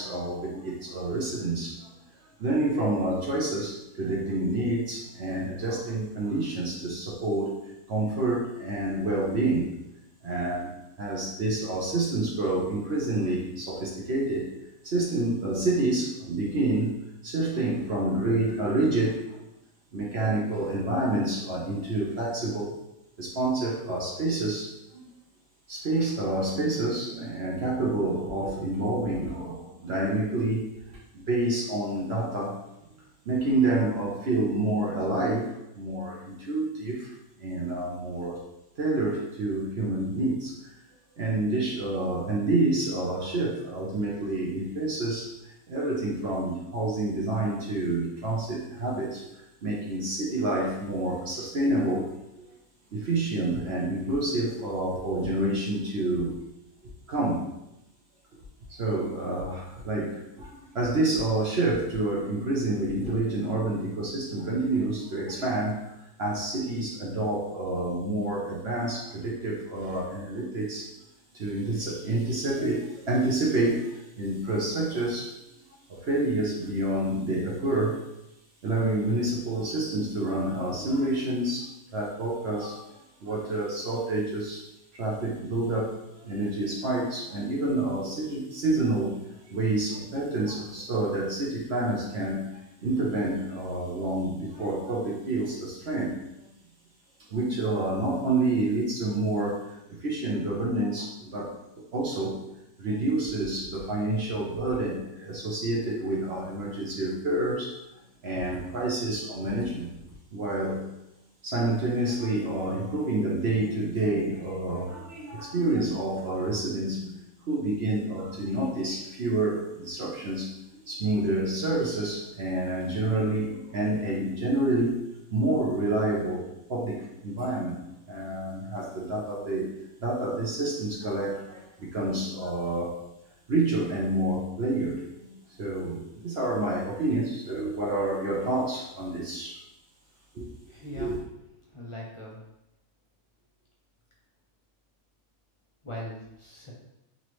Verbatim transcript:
uh, with its uh, residents, learning from uh, choices, predicting needs, and adjusting conditions to support comfort and well-being. And as these uh, systems grow increasingly sophisticated, system, uh, cities begin shifting from ri- uh, rigid mechanical environments uh, into flexible, responsive uh, spaces, space, uh, spaces uh, capable of evolving dynamically based on data, making them uh, feel more alive, more intuitive, and uh, more tailored to human needs. And this, uh, and this uh, shift ultimately faces everything from housing design to transit habits, making city life more sustainable, efficient, and inclusive uh, for generation to come. So, uh, like, as this uh, shift toward increasingly intelligent urban ecosystem continues to expand, as cities adopt uh, more advanced predictive uh, analytics to antici- anticipate, anticipate infrastructures failures beyond they occur, allowing municipal systems to run uh, simulations that forecast water shortages, traffic buildup, energy spikes, and even uh, season- seasonal waste patterns so that city planners can intervene uh, long before public feels the strain, which uh, not only leads to more efficient governance but also reduces the financial burden associated with our emergency repairs and crisis management, while simultaneously uh, improving the day-to-day uh, experience of our residents who begin uh, to notice fewer disruptions, smoother services, and generally and a generally more reliable public environment. And as the data they, data these systems collect becomes uh, richer and more layered. So these are my opinions. So what are your thoughts on this? Yeah, like um, while s-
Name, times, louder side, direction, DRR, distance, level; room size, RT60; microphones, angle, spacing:
voice 1, 0.0-1.9 2.4-7.5 7.9-9.7 10.2-10.7 11.0-14.5 14.8-16.9 17.2-19.4 19.9-22.7 23.2-25.0 25.7-32.6 33.2-35.5 35.7-37.1 37.4-38.4 38.8-40.7 41.2-45.3 45.7-49.2 49.6-52.1 52.9-56.4 56.8-57.5 58.7-65.9 66.2-70.9 71.3-75.3 75.9-78.0 78.6-82.9 83.2-84.6 84.9-96.5 97.3-102.4 102.8-107.7 108.2-109.9 110.3-110.8 111.4-117.2 117.5-120.5 120.9-125.0 125.3-127.8 128.1-129.7 130.0-133.0 133.5-139.6 140.3-140.4 140.9-141.2, right 2 dB, 50° right, -3 dB, 0.9 m, -28 dB
voice 2, 140.7-141.1 141.7-142.4 145.8-146.7, left 1 dB, 35° left, -4 dB, 0.5 m, -40 dB
4.0 x 3.0 x 3.1 m, 0.87 s
omnidirectional pair, 1.6 m